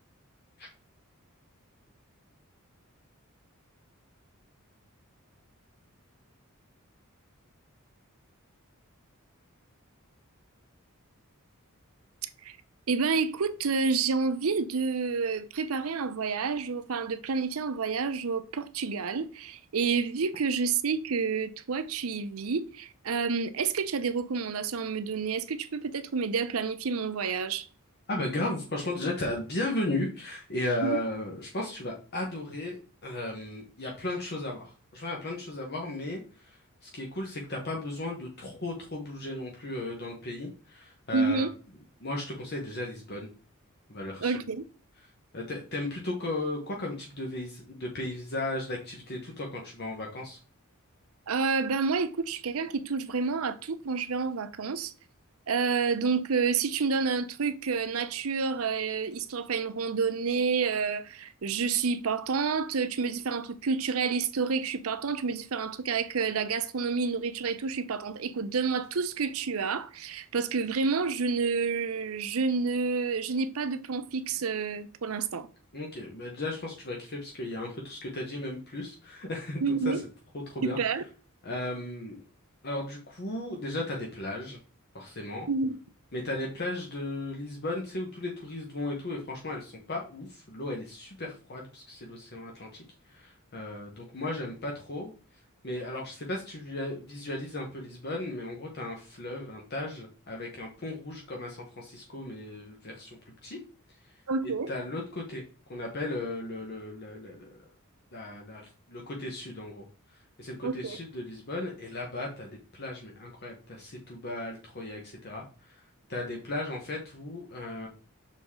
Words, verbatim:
Eh ben écoute, euh, j'ai envie de préparer un voyage, enfin de planifier un voyage au Portugal. Et vu que je sais que toi tu y vis, euh, est-ce que tu as des recommandations à me donner? Est-ce que tu peux peut-être m'aider à planifier mon voyage? Ah bah grave, franchement déjà t'as bienvenue et euh, je pense que tu vas adorer. Euh, Il y a plein de choses à voir. Franchement, il y a plein de choses à voir, mais ce qui est cool, c'est que t'as pas besoin de trop trop bouger non plus euh, dans le pays. Euh, Mhm. Moi, je te conseille déjà Lisbonne, valeur sûre. Ok. Euh, t'a- T'aimes plutôt co- quoi comme type de, vais- de paysage, d'activité, et tout toi quand tu vas en vacances? Euh, ben moi, écoute, je suis quelqu'un qui touche vraiment à tout quand je vais en vacances. Euh, donc, euh, si tu me donnes un truc euh, nature, euh, histoire de faire une randonnée, euh, je suis partante. Tu me dis faire un truc culturel, historique, je suis partante. Tu me dis faire un truc avec euh, la gastronomie, nourriture et tout, je suis partante. Écoute, donne-moi tout ce que tu as, parce que vraiment, je ne, je ne, je n'ai pas de plan fixe euh, pour l'instant. Ok, bah déjà je pense que tu vas kiffer parce qu'il y a un peu tout ce que t'as dit, même plus. Donc ça Mhm. c'est trop trop bien. Super. Euh, alors du coup, déjà t'as des plages, forcément. Mais t'as les plages de Lisbonne, tu sais, où tous les touristes vont et tout, et franchement, elles sont pas ouf. L'eau, elle est super froide parce que c'est l'océan Atlantique. Euh, donc moi, j'aime pas trop. Mais alors, je sais pas si tu via- visualises un peu Lisbonne, mais en gros, t'as un fleuve, un Tage, avec un pont rouge comme à San Francisco, mais version plus petit. Et Ok. t'as l'autre côté, qu'on appelle euh, le, le, le, le- la- la- le côté sud, en gros. Et c'est le côté Ok. sud de Lisbonne, et là-bas, t'as des plages, mais incroyables. T'as Setúbal, Troia, et cetera. T'as des plages en fait où euh,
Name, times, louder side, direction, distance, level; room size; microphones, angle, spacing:
voice 1, 12.9-27.7 30.8-31.0 41.1-41.5 44.2-44.6 51.3-54.9 55.5-75.5 79.6-80.0 80.6-81.0 85.5-85.8 104.3-104.7 110.6-111.0, right 5 dB, 70° right, 0.6 m, -29 dB
voice 2, 28.1-41.5 42.0-43.3 43.9-44.4 45.3-50.4 75.7-80.0 80.5-80.8 81.4-82.2 82.6-84.6 84.9-85.5 86.1-95.1 95.6-103.6 104.7-105.4 105.7-107.7 108.1-108.6 108.9-109.9 110.4-115.8 116.1-117.9, left 1 dB, 50° left, 1.2 m, -36 dB
6.5 x 4.1 x 3.6 m
head